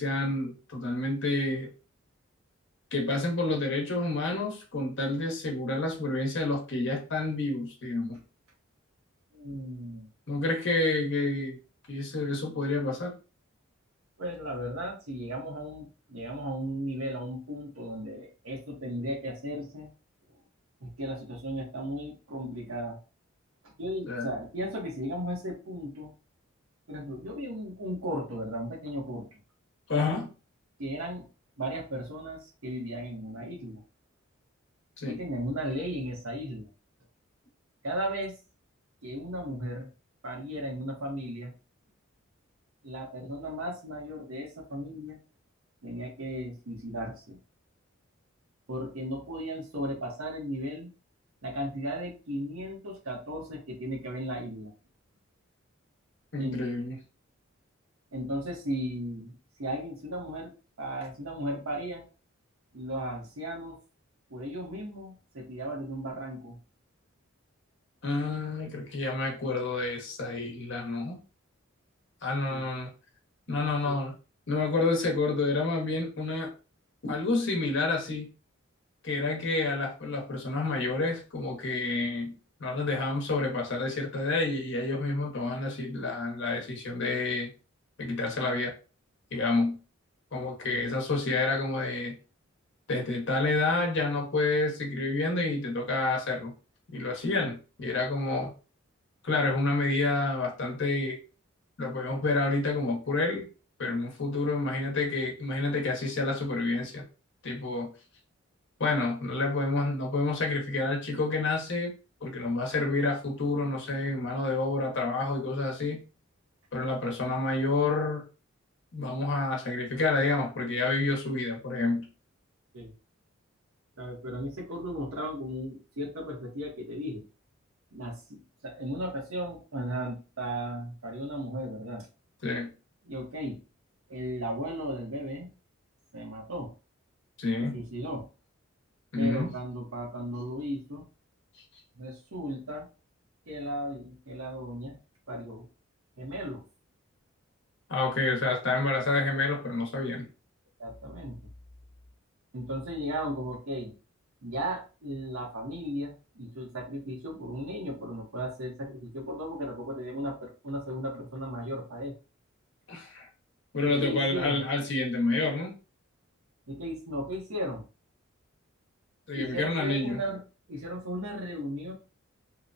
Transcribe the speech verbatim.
sean totalmente, que pasen por los derechos humanos con tal de asegurar la supervivencia de los que ya están vivos, digamos. ¿No crees que, que, que eso, eso podría pasar? Pues la verdad, si llegamos a un, llegamos a un nivel, a un punto donde esto tendría que hacerse, es que la situación ya está muy complicada. Yo o sea, pienso que si llegamos a ese punto, por ejemplo, yo vi un, un corto, ¿verdad? Un pequeño corto. Ajá. Que eran varias personas que vivían en una isla. Sí. Y tenían una ley en esa isla. Cada vez que una mujer pariera en una familia, la persona más mayor de esa familia tenía que suicidarse. Porque no podían sobrepasar el nivel, la cantidad de quinientos catorce que tiene que haber en la isla. Increíble. Entonces, si, si alguien, si una mujer, si una mujer paría, los ancianos, por ellos mismos, se tiraban en un barranco. Ah, creo que ya me acuerdo de esa isla, ¿no? Ah, no, no, no, no, no, no, no me acuerdo de ese corto, era más bien una, algo similar así, que era que a las, las personas mayores como que no los dejaban sobrepasar de cierta edad y, y ellos mismos tomaban así la, la decisión de, de quitarse la vida, digamos, como que esa sociedad era como de, desde tal edad ya no puedes seguir viviendo y te toca hacerlo, y lo hacían, y era como, claro, es una medida bastante, lo podemos ver ahorita como cruel, pero en un futuro imagínate que, imagínate que así sea la supervivencia, tipo, bueno, no le podemos, no podemos sacrificar al chico que nace porque nos va a servir a futuro, no sé, mano de obra, trabajo y cosas así, pero la persona mayor vamos a sacrificarla, digamos, porque ya vivió su vida, por ejemplo. Sí. Pero en ese corto mostraban como cierta perspectiva que te dije. Nací, o sea, en una ocasión, parió una mujer, ¿verdad? Sí. Y ok, el abuelo del bebé se mató, sí. Se suicidó. Pero uh-huh. cuando, cuando lo hizo, resulta que la, que la doña parió gemelos. Ah, ok, o sea, estaba embarazada de gemelos, pero no sabían. Exactamente. Entonces llegaron como, ok, ya la familia hizo el sacrificio por un niño, pero no puede hacer el sacrificio por dos porque tampoco tenía una, una segunda persona mayor para él. Pero le tocó al, al, al siguiente mayor, ¿no? ¿Y qué, no, ¿qué hicieron? Sacrificaron al niño. Una, hicieron fue una reunión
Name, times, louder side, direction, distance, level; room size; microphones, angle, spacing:
voice 1, 0.0-1.7 2.9-8.2 10.3-11.6 11.9-13.2 24.1-24.3 29.9-30.3 35.0-35.2 56.3-57.0 68.0-71.2 72.2-72.9 73.5-74.1 74.5-76.5 77.0-78.3 79.0-82.3 82.6-87.5 88.0-88.7 89.3-89.8 90.3-92.2 92.9-96.5 96.9-98.5 99.2-101.2 101.8-103.5 103.8-107.0 107.4-107.9 108.8-111.9 112.2-116.0 116.7-118.2 118.9-122.0 132.4-132.7 137.4-137.8 139.1-139.5 147.9-150.3 162.9-163.3 163.7-165.7 169.3-170.2, left 3 dB, 60° left, 0.8 m, -29 dB
voice 2, 9.3-10.1 14.2-19.9 20.8-23.0 23.6-26.1 26.9-29.3 30.8-31.3 31.6-33.8 35.1-36.7 37.8-38.4 39.0-39.9 40.2-41.5 42.8-45.2 45.8-47.4 48.7-50.9 51.4-54.7 56.4-56.6 58.1-60.5 60.8-62.0 62.7-63.8 64.3-66.6 72.5-72.6 73.5-74.0 90.6-90.8 122.7-122.9 124.0-127.2 127.9-132.1 133.0-133.6 134.1-135.5 136.1-136.7 137.6-138.3 139.2-141.0 142.0-142.9 143.5-145.0 145.3-145.7 146.2-146.6 150.8-151.4 152.5-153.9 154.4-162.1 163.8-164.6 166.7-167.9 169.4-170.4 170.7-171.9, equal, 80° right, 0.9 m, -36 dB
2.9 x 2.0 x 2.4 m
head